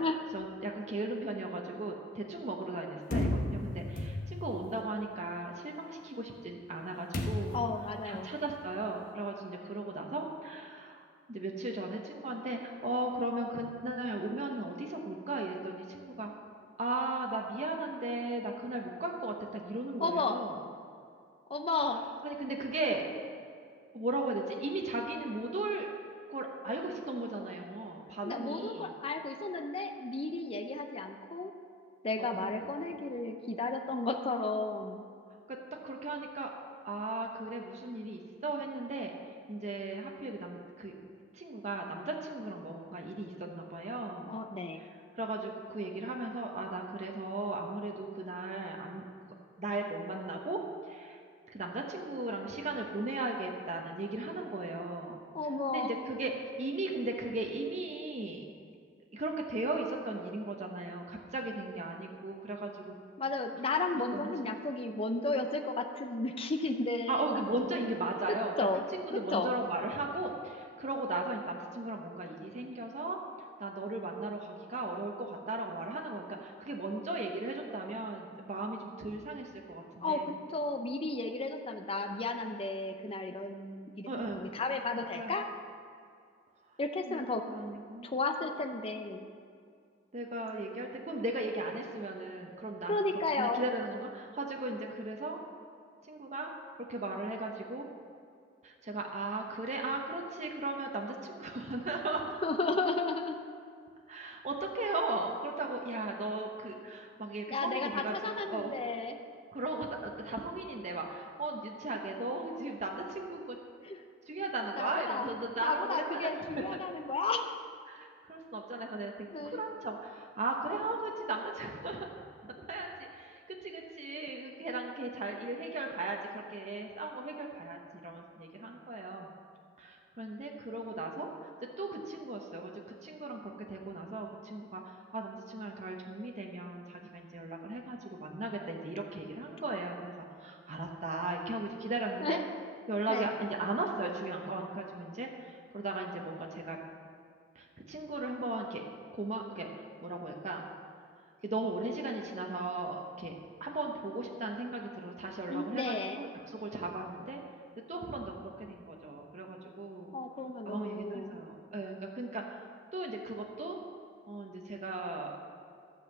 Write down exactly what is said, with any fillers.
전 약간 게으른 편이어 가지고 대충 먹으러 다니는 스타일이거든요. 근데 친구가 온다고 하니까 실망시키고 싶지 않아 가지고 어 다 맞아요. 찾았어요. 그래 가지고 인제 그러고 나서 이제 며칠 전에 친구한테 "어 그러면 그날 오면은 어디서 볼까?" 이랬더니 친구가 "아 나 미안한데 나 그날 못 갈 것 같아." 딱 이러는 어머. 거예요. 어머. 아니 근데 그게 뭐라고 해야 되지? 이미 자기는 못 올 걸 알고 있었던 거잖아요, 근데 못 올 걸 반응이. 알고 있었는데 미리 얘기하지 않고 내가 말을 어. 꺼내기를 기다렸던 것처럼. 그러니까 딱 그렇게 하니까 "아 그래 무슨 일이 있어?" 했는데 인제 하필 그 남 그 친구가 남자친구랑 뭔가 일이 있었나 봐요. 어 네. 그래 가지고 그 얘기를 하면서 "아 나 그래서 아무래도 그날 안 거 날 못 만나고 그 남자친구랑 시간을 보내야겠다."는 얘기를 하는 거예요. 근데 어머. 인제 그게 이미 근데 그게 이미 그렇게 되어 있었던 일인 거잖아요. 갑자기 된 게 아니고. 그래 가지고 맞아요. 나랑 아 먼저 너무 한 약속이 먼저였을 것 같은 아 어 느낌인데 이게 먼저인 게 맞아요. 그러니까 그 그쵸. 친구도 그쵸. 먼저라고 말을 하고 그러고 나서 이제 남자친구랑 뭔가 일이 생겨서 "나 너를 만나러 가기가 어려울 것 같다."라고 말을 하는 거예요. 그러니까 그게 먼저 얘기를 해 줬다면 마음이 좀 덜 상했을 것 어 같은데 그쵸. 미리 얘기를 해 줬다면 "나 미안한데 그날 이런 일이 생겨서 우리 예예. 다음에 봐도 맞아요. 될까?" 이렇게 했으면 더 그러니까요. 좋았을 텐데. 내가 얘기할 때 그럼 내가 얘기 안 했으면은 그럼 나한테 더 그냥 그러니까요. 기다리라는 건가? 가지고 인제 그래서 친구가 그렇게 말을 해 가지고 제가 "아 그래? 아 그렇지. 그러면 남자친구 만나러" 어떡해요. 그렇다고 "야 너 그" 막 이렇게 "야 내가 성인이 돼 다 가지고 어 찾아놨는데." 그러고 나 다 성인인데 막 어 유치하게 "너 지금 남자친구 그 중요하다는 거야?" 바보야. 이러면서 "너 나랑 바보다. 오랜만에" 그게 중요하다는 거야? 그럴 순 없잖아요. 그래서 내가 되게 네. 쿨한 척 "아 그래? 아 그렇지. 남자친구 만나야지. 그치, 그치. 그 걔랑 걔 잘 일 해결 봐야지. 그렇게 싸운 거 해결 봐야지." 이러면서 얘기를 한 거예요. 그랬는데 그러고 나서 이제 또 그 친구였어요. 그래 가지고 그 친구랑 그렇게 되고 나서 그 친구가 "아 남자친구랑 잘 정리되면 자기가 인제 연락을 해 가지고 만나겠다." 인제 이렇게 얘기를 한 거예요. 그래서 "알았다." 이렇게 하고 이제 기다렸는데 연락이 네. 인제 안 왔어요, 중요한 건. 그래 가지고 인제 그러다가 인제 뭔가 제가 그 친구를 한번 이렇게 고마 이렇게 뭐라고 할까? 이게 너무 오랜 시간이 지나서 이렇게 한번 보고 싶다는 생각이 들어서 다시 음 연락을 해 네. 가지고 약속을 잡았는데 근데 또 한 번 더 그렇게 된 거죠. 그래 가지고 어 그러면 마음이 너무 상해서요. 예. 그러니까 그러니까 또 인제 그것도 어 인제 제가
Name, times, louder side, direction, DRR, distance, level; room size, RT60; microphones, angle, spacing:
voice 1, 0.3-7.6 8.0-16.3 16.8-20.5 22.2-23.1 23.9-25.9 26.3-28.9 32.2-33.0 35.3-36.5 36.8-39.1 39.5-40.9 41.3-44.3 44.8-44.9 45.1-51.2 51.5-55.2 55.7-58.4 59.1-62.9 63.9-64.3 67.1-68.5 68.9-73.2 73.6-80.3 84.1-84.4 85.1-85.3 87.1-87.2 87.5-88.1 90.1-95.4 96.1-96.5 96.9-97.9 98.6-102.3 104.1-108.2 108.5-108.7 109.5-113.6 114.3-116.6 117.9-129.3 129.8-131.5 131.8-132.7 133.0-142.4 142.9-146.8 147.5-148.8 149.1-149.7 150.0-150.6 151.4-153.3 153.6-157.4 157.9-160.2 160.7-162.6 162.9-163.8 164.3-165.4, right 2 dB, 40° right, 2 dB, 0.9 m, -37 dB
Punch a wall, 3.1-4.6 7.1-7.7, left 1 dB, 50° left, 1.1 m, -33 dB
voice 2, 7.5-8.3 20.0-20.4 21.5-22.0 28.2-31.5 32.0-35.0 44.3-44.8 55.3-55.9 63.2-67.3 68.3-68.8 69.3-69.5 80.0-85.5 86.8-87.4 88.0-89.3 92.8-93.6 102.4-103.4 107.5-109.2 113.8-114.0 114.7-115.3 115.6-117.5 119.3-119.6 142.2-142.4 143.1-143.3 155.5-156.2 160.1-161.4, left 3 dB, 35° left, 6 dB, 0.6 m, -33 dB
12.5 x 5.4 x 7.6 m, 2.3 s
head